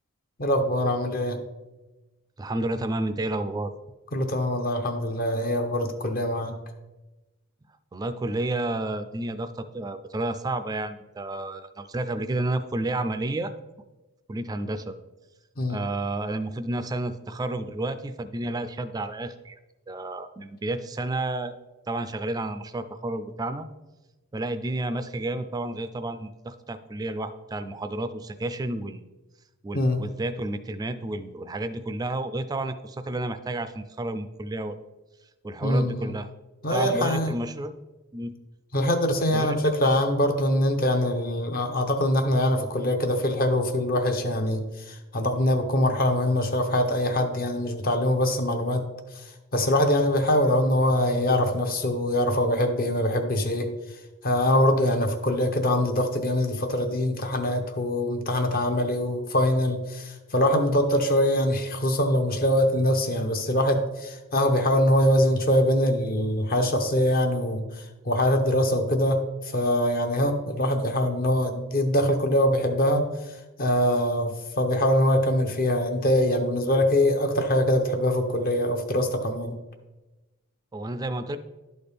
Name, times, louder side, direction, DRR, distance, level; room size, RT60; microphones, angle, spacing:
voice 1, 0.4-1.4 4.1-6.6 15.6-15.8 29.7-30.0 35.6-36.1 36.6-37.3 38.7-48.8 49.5-53.7 54.2-67.6 68.0-73.1 73.6-79.5, left 1 dB, 40° left, 5 dB, 0.7 m, -23 dB
voice 2, 2.4-3.7 7.9-13.5 14.3-15.0 15.7-19.6 19.9-21.5 21.9-23.7 24.3-29.0 29.6-34.8 35.4-36.3 36.7-37.8 38.1-38.4 39.3-40.0 80.7-81.4, right 2 dB, 15° right, 10 dB, 0.3 m, -31 dB
11.0 x 4.2 x 3.4 m, 1.1 s
head